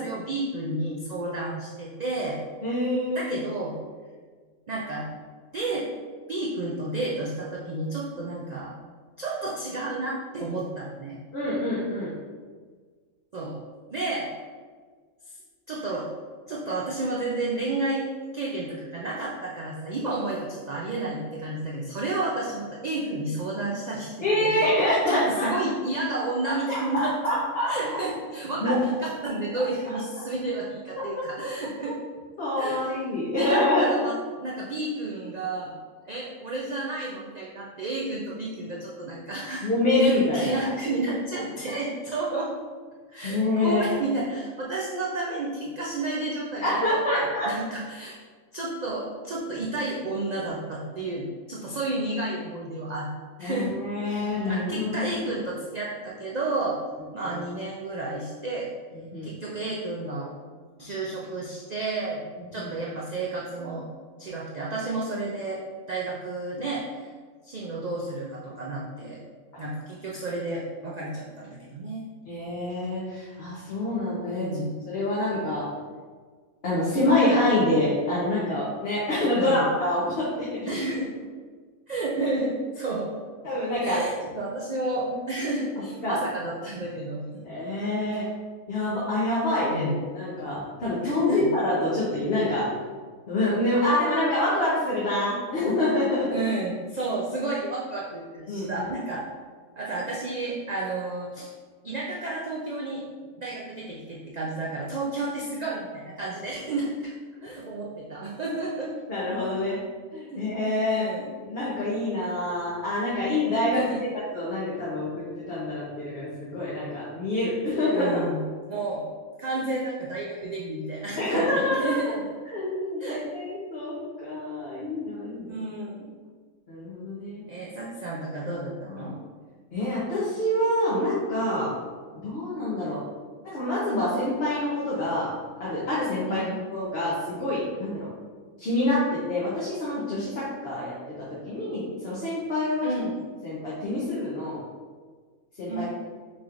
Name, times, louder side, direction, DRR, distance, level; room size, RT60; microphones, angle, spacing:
voice 1, 0.0-2.4 3.2-3.8 4.7-5.1 5.5-5.9 6.3-8.7 9.2-11.2 13.3-13.6 13.9-14.3 15.7-16.1 16.5-18.1 18.3-24.1 24.4-24.6 25.1-27.1 27.7-32.0 32.6-32.9 33.4-35.7 36.1-39.7 40.0-42.5 43.1-46.8 47.2-48.2 48.5-53.1 53.4-53.7 54.1-56.8 57.1-58.7 59.2-60.3 60.8-62.2 62.5-63.9 64.2-65.6 65.9-67.1 67.4-69.2 69.6-72.1 74.4-74.7 79.4-79.7 80.7-81.1 81.9-83.1 83.8-87.4 89.7-90.0 91.0-91.5 96.3-99.2 99.8-101.5 101.8-107.1 107.4-108.9 110.3-110.4 110.9-111.3 113.7-114.0 117.9-118.4 118.7-119.0 119.4-122.3 123.0-123.3 125.5-126.1 127.5-129.2 136.3-136.6 142.8-143.2 145.7-145.9, right 2 dB, 85° right, -4 dB, 0.3 m, -31 dB
voice 2, 2.6-3.3 11.3-12.1 24.2-25.5 26.4-28.0 28.6-28.8 29.5-29.9 32.4-34.0 39.6-40.6 43.2-43.9 46.6-47.5 53.4-55.3 57.2-57.3 59.1-59.3 62.6-62.7 72.2-74.5 74.9-75.7 76.6-80.7 83.4-84.0 86.0-86.2 87.4-88.3 88.7-92.7 93.3-96.4 98.5-98.9 109.1-109.8 110.1-111.1 111.4-113.8 114.3-118.2 121.2-122.1 122.5-125.6 126.7-127.4 128.9-129.1 129.7-131.7 132.2-133.0 133.4-135.3 135.6-138.1 138.6-142.9 143.4-144.6 145.6-145.9, left 1 dB, 50° left, -7 dB, 1.1 m, -26 dB
5.7 x 3.1 x 2.5 m, 1.5 s
omnidirectional pair, 1.4 m